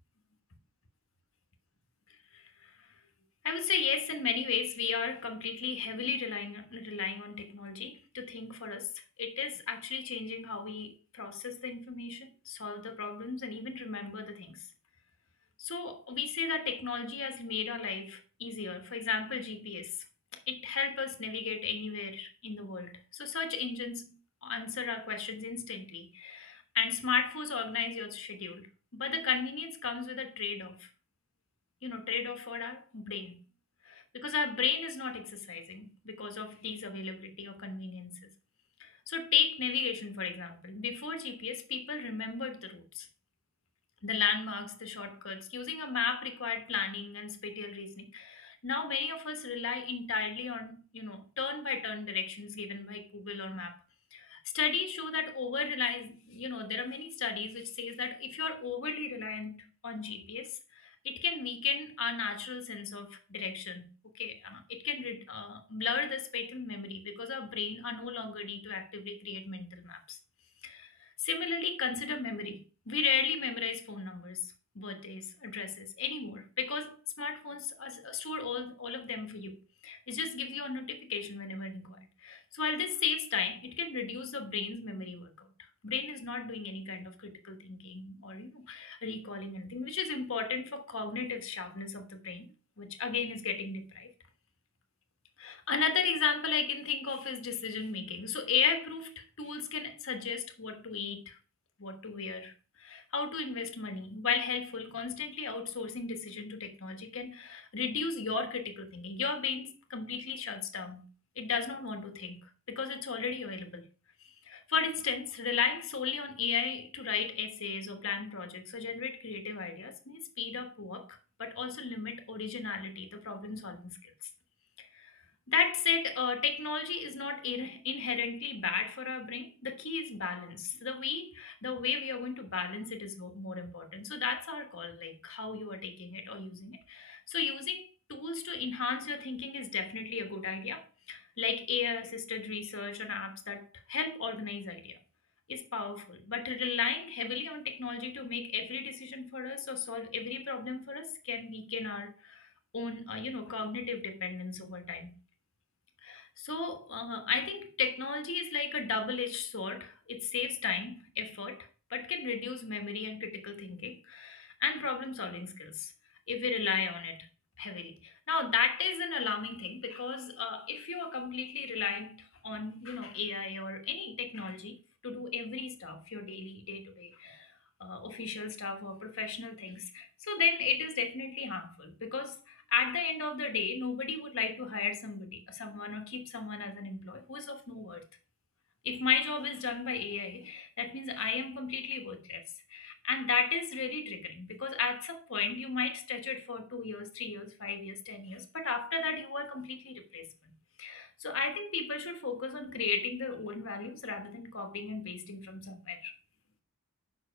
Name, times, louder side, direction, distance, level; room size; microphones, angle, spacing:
voice 1, 3.4-8.9 9.2-14.7 15.6-19.9 20.3-30.9 31.8-33.4 33.8-38.2 38.8-43.1 44.0-53.8 54.1-70.2 70.6-85.5 85.8-92.5 92.8-94.1 95.4-101.4 101.8-102.5 102.8-111.1 111.4-113.9 114.2-124.1 124.8-125.1 125.5-145.0 145.5-155.1 156.0-165.9 166.3-167.3 167.6-177.5 177.8-188.0 188.8-192.4 192.7-206.2, left 5 dB, 60° left, 1.3 m, -35 dB
7.3 x 5.7 x 5.1 m
head